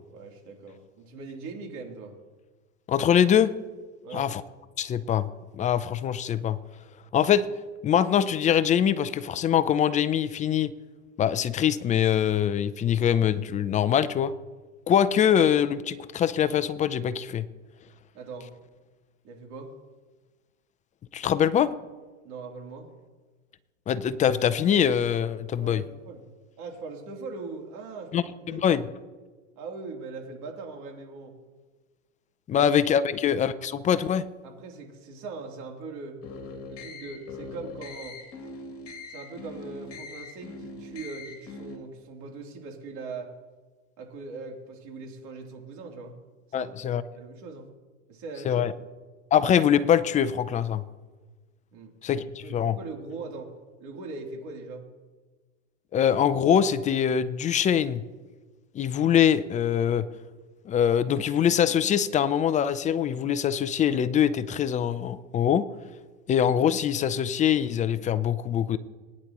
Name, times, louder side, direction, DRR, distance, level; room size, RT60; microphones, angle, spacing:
voice 1, 0.1-2.1 4.0-4.3 18.1-18.5 19.2-19.7 22.2-22.9 25.6-26.2 26.6-28.6 29.5-31.3 32.5-32.7 33.0-33.2 34.4-36.2 36.7-38.2 39.1-43.3 44.0-46.1 46.5-47.7 48.1-48.8 51.7-52.0 52.4-53.5 53.8-54.8, right 4 dB, 50° right, 0 dB, 3.3 m, -40 dB
voice 2, 2.9-3.5 4.1-4.4 4.8-5.3 5.6-6.6 7.1-7.5 7.8-10.7 11.2-14.3 14.9-17.5 21.1-21.8 23.9-25.8 28.1-28.9 32.5-34.2 46.5-47.0 48.4-48.7 49.3-50.8 52.0-52.8 55.9-58.0 58.7-60.1 60.7-65.6 66.3-68.8, left 9 dB, 20° left, 14 dB, 0.5 m, -23 dB
sound 1, 36.2-41.8, left 3 dB, 35° left, 2.7 m, -41 dB
20.5 x 9.8 x 3.0 m, 1.3 s
hypercardioid pair, 110°, 38 cm